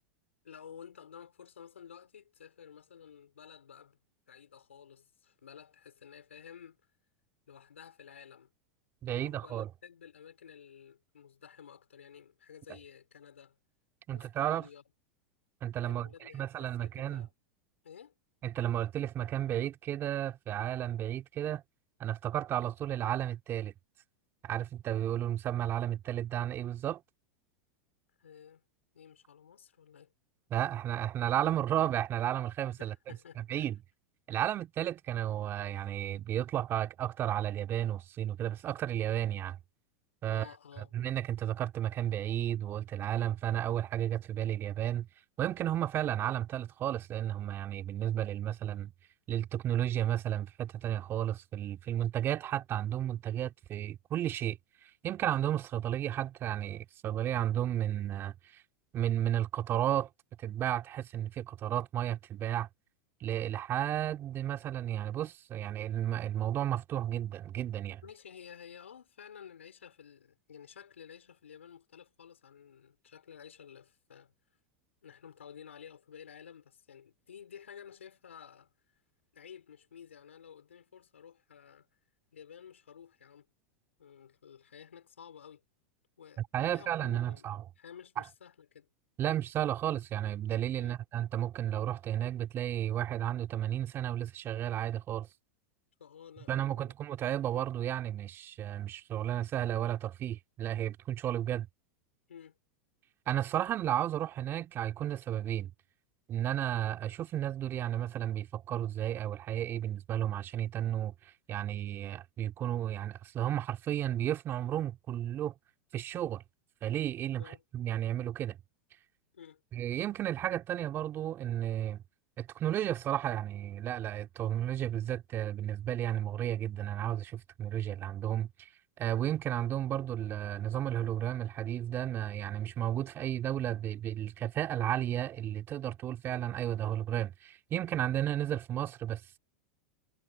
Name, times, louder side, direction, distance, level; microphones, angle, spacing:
voice 1, 0.4-4.0 4.3-6.8 7.5-8.5 9.1-13.6 14.1-14.8 15.8-17.3 17.8-18.2 28.2-28.6 28.9-30.1 32.8-33.7 40.3-41.0 68.0-74.3 75.0-78.7 79.3-81.9 82.3-83.5 84.0-85.6 86.2-87.5 87.8-88.9 90.8-91.0 96.0-96.9 102.3-102.6 117.4-117.6 119.3-119.6, left 8 dB, 90° left, 6.2 m, -52 dB
voice 2, 9.0-9.7 14.1-14.7 15.6-17.3 18.4-21.6 22.0-23.7 24.4-27.0 30.5-32.9 33.4-33.8 34.3-39.6 40.2-40.5 40.9-45.1 45.4-48.9 49.3-54.6 55.0-58.6 58.9-60.1 60.4-62.7 63.2-68.0 86.5-87.6 88.2-88.3 89.2-95.3 96.5-101.7 103.3-105.7 106.3-111.1 111.5-115.5 115.9-116.4 116.8-118.6 119.7-122.0 122.4-128.7 129.0-139.4, right 11 dB, 35° right, 3.6 m, -33 dB
hypercardioid pair, 100°, 7 cm